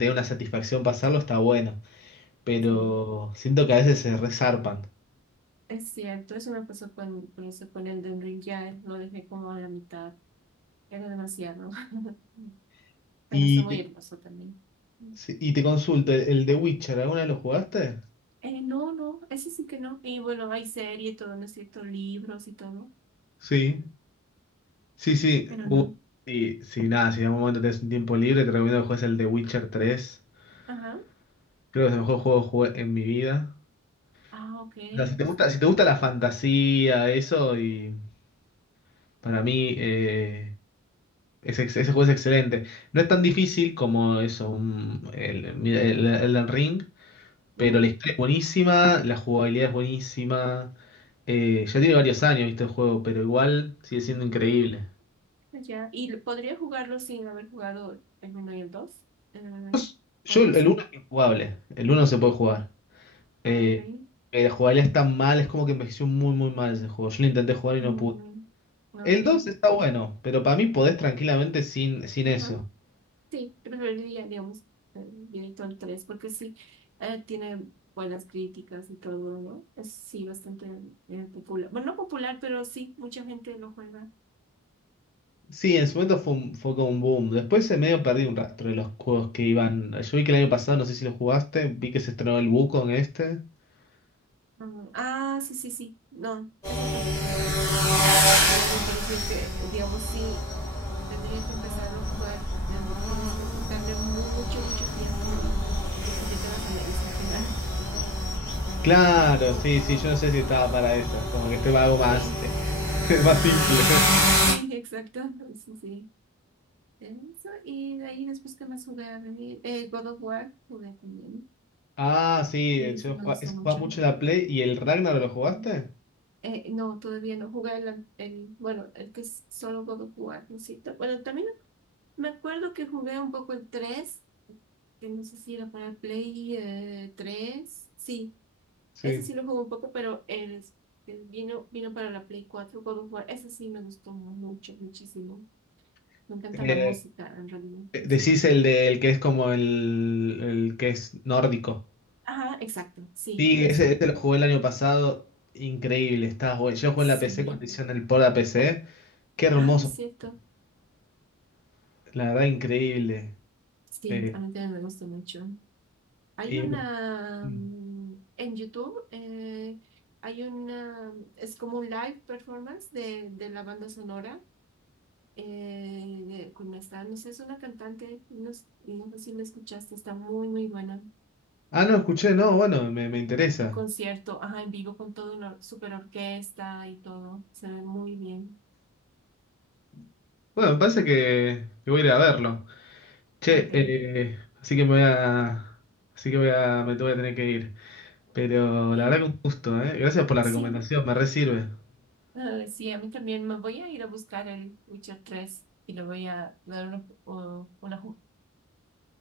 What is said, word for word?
te da una satisfacción pasarlo, está bueno. Sí, Pero siento que a veces se resarpan. es cierto, eso me pasó con, con ese con Elden Ring, ya lo dejé como a la mitad, era demasiado, pero está Y muy te, hermoso también. sí, y te consulto, ¿el de Witcher, alguna vez lo jugaste? Eh, no, no, ese sí que no. Y bueno, hay serie y todo, ¿no es cierto? Libros y todo, Sí, sí, sí. pero Uh, no. y si nada, si en algún momento tenés un tiempo libre, te recomiendo que juegues el de Witcher tres. Ajá. Creo que es el mejor juego que jugué en mi vida. Ah, ok. O sea, si te gusta, si te gusta la fantasía, eso, y para mí eh, es ex- ese juego es excelente. No es tan difícil como eso, un- el, el, el Elden Ring, pero la Ujú. historia es buenísima, la jugabilidad es buenísima. Eh, ya tiene varios años, viste el juego, pero igual sigue siendo increíble. Ya. ¿Y podría jugarlo sin haber jugado el uno y el dos? Eh, Yo ¿Puedo el uno es injugable, el uno no se puede jugar. Ah, ok. Eh, eh, la jugabilidad es tan mal, es como que envejeció muy muy mal ese juego. Yo lo intenté jugar y no pude. Mm, El ok. dos está bueno, pero para mí podés tranquilamente sin, sin Ajá. eso. Sí, preferiría, digamos, eh, directo al tres porque sí, eh, tiene buenas críticas y todo, ¿no? Es sí bastante eh, popular. Bueno, no popular, pero sí, mucha gente lo juega. Sí, en su momento fue, un- fue como un boom. Después se medio perdí un rastro de los juegos que iban. Yo vi que el año pasado, no sé si lo jugaste, vi que se estrenó el Wukong este. Mm, ah, sí, sí, sí. No, ese no. Pero me pareció que, digamos, sí, tendría que empezarlo a jugar. eh, Tienes que dedicarle mucho, mucho tiempo y yo creo que te vas a decepcionar. Claro, sí, sí, yo no sé si estaba para eso. Como que este va algo más, más simple. Sí, exacto. Sí, sí. Eso, y de ahí después que más jugué a venir, eh, God of War jugué también. Ah, sí, Y eso yo me jugaba, gustó ese jugaba mucho. mucho la Play. ¿Y el Ragnar lo jugaste? Eh, no, todavía no jugué el, el, bueno, el que es solo God of War, ¿no es cierto? Bueno, también me acuerdo que jugué un poco el tres que no sé si era para Play eh, tres, sí, ese Sí. sí lo jugué un poco, pero el, el vino, vino para la Play cuatro God of War, ese sí me gustó mucho, muchísimo. Me encanta la Eh, música, en realidad, sí. decís el de, el que es como el, el que es nórdico. Ajá, exacto, sí, Sí, ese, ese. ese lo jugué el año pasado. Increíble, estaba bueno. Yo jugué en la P C cuando Sí. hicieron el port a P C. Qué Ah, es hermoso. cierto. La verdad, increíble. Sí, a Eh, mí también me gusta mucho. Hay y- una mm, en YouTube, eh, hay una, es como un live performance de, de la banda sonora. Eh, de- con esta, no sé, es una cantante, no, s- no sé si la escuchaste, está muy, muy buena. ah, no, escuché, no, bueno, me, me Un interesa. concierto, ajá, en vivo con toda una super orquesta y todo, se ve muy bien. Bueno, me parece que, que voy a ir a verlo. Che, Ok, eh, así que me voy a. Así que voy a, me voy a tener que ir. Pero la verdad que ya, un gusto, ¿eh? Gracias por la sí, recomendación, me re sirve. ah, sí, a mí también me voy a ir a buscar el Witcher tres y le voy a dar una, o- una,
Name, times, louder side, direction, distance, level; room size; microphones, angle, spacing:
voice 1, 0.0-1.7 2.5-4.8 13.3-13.6 15.2-18.0 23.4-23.9 25.0-25.8 26.3-30.1 31.7-33.5 34.9-38.0 39.2-40.5 41.4-46.9 47.6-50.7 51.3-54.8 59.7-59.9 60.3-60.8 61.1-62.6 63.4-63.8 64.3-68.1 69.0-72.6 85.5-93.4 108.8-112.3 113.0-114.3 122.0-125.9 139.0-139.2 146.6-146.9 147.9-151.8 153.4-155.2 155.5-158.8 159.4-159.9 162.1-163.3 164.1-164.3 166.5-166.7 167.4-167.6 181.7-183.7 190.6-192.6 193.4-194.3 194.6-195.6 196.2-198.1 198.3-201.7, left 3 dB, 50° left, 0.4 m, -23 dB
voice 2, 5.7-10.1 10.9-12.5 13.3-14.5 15.0-15.2 18.4-22.9 25.5-25.9 30.7-31.0 34.3-35.6 47.6-47.9 54.3-54.5 55.5-58.9 59.3-59.9 60.3-60.7 63.4-64.0 67.8-68.5 68.9-69.5 72.3-72.6 73.3-74.6 74.9-77.7 78.0-84.1 88.1-88.3 94.6-97.7 98.5-100.4 101.1-105.6 106.2-108.2 112.1-112.4 114.5-116.1 117.0-121.4 122.8-123.9 125.4-125.7 126.4-131.5 132.2-134.1 135.0-137.6 138.1-138.3 139.0-140.6 141.1-145.4 146.3-148.5 152.2-153.7 157.2-157.8 159.5-160.3 164.0-165.6 166.4-169.8 170.2-174.4 175.4-181.1 183.3-188.5 193.5-193.9 198.9-199.2 200.6-200.8 202.3-205.5 205.9-208.1, right 4 dB, 60° right, 0.4 m, -36 dB
sound 1, 96.6-114.5, equal, 15° left, 0.9 m, -26 dB
2.8 x 2.4 x 2.4 m
head